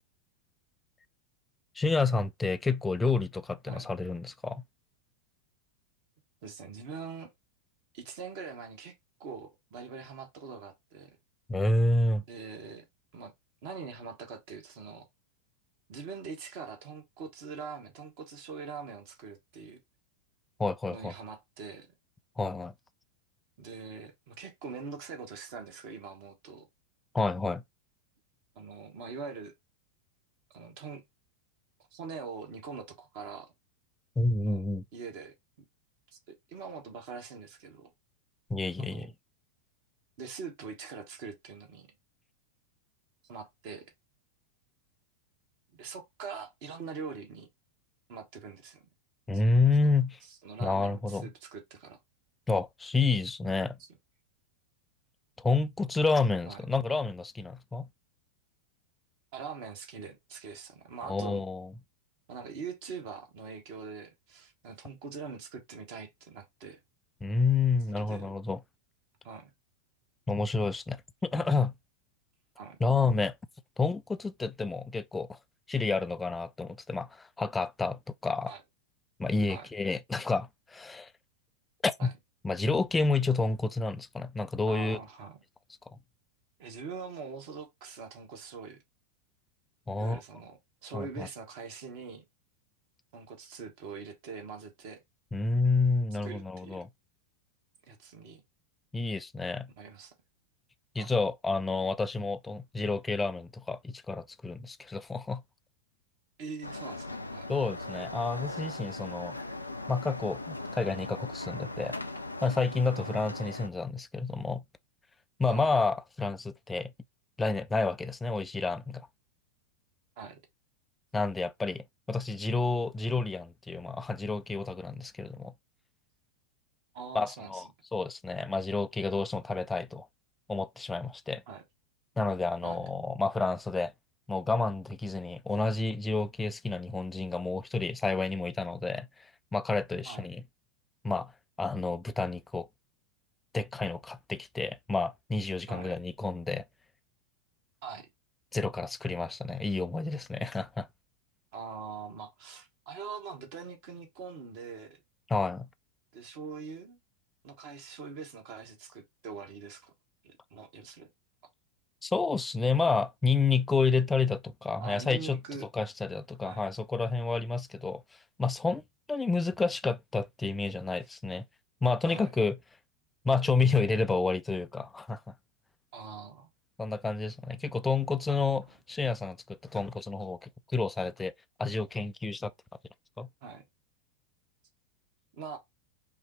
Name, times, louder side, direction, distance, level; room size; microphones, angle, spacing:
voice 1, 1.8-4.6 11.5-12.2 20.6-21.1 22.4-22.7 27.1-27.6 34.2-34.8 38.5-39.1 49.3-50.2 50.6-51.3 52.5-53.8 55.4-57.9 61.0-61.7 67.2-68.6 70.3-71.7 72.8-73.3 73.8-75.4 75.7-78.5 79.2-81.1 81.8-82.1 82.4-85.0 85.9-86.0 89.9-90.2 90.9-91.3 95.3-96.9 98.9-99.7 100.9-105.4 107.5-109.4 109.9-112.0 112.4-114.6 115.4-116.9 117.4-119.0 121.1-125.5 127.1-127.6 127.9-130.1 130.5-131.4 132.2-133.9 134.3-139.1 139.5-140.4 141.0-141.3 141.6-142.7 143.5-146.6 148.5-150.9 155.3-155.7 162.0-165.4 165.7-168.0 168.4-168.8 169.1-171.4 171.8-172.6 173.2-175.3 176.8-181.3 181.6-182.5 183.2-183.3, left 3 dB, 10° left, 0.4 m, -29 dB
voice 2, 6.4-7.3 7.9-8.9 9.2-11.2 12.3-12.8 13.1-13.3 13.6-15.1 15.9-19.8 20.9-21.9 23.6-26.7 28.5-29.5 30.5-31.0 31.9-33.5 34.4-34.6 34.9-35.3 36.1-37.9 38.8-39.1 40.2-41.9 43.3-43.9 45.7-47.5 48.1-48.9 50.4-52.0 53.8-53.9 56.5-56.6 59.3-61.4 62.3-66.8 68.0-68.3 69.2-69.5 72.6-72.8 78.5-78.6 79.5-79.7 82.0-82.1 84.7-85.4 86.6-88.8 90.0-92.2 93.1-95.0 96.2-96.9 97.9-98.4 99.8-100.1 101.0-101.1 106.4-107.5 112.9-113.1 115.5-115.7 120.2-120.4 126.9-127.6 131.5-131.6 132.6-132.8 140.0-140.2 145.7-146.0 147.8-148.1 151.5-155.0 156.1-157.0 157.4-159.9 160.2-161.1 164.8-165.7 166.4-166.6 172.0-172.3 175.9-176.5 178.3-178.6 183.4-183.6 185.3-185.6, right 5 dB, 45° right, 1.3 m, -43 dB
sound 1, 106.6-113.7, left 2 dB, 85° left, 0.4 m, -39 dB
5.5 x 2.2 x 3.0 m
figure-of-eight pair, 90°, 0 cm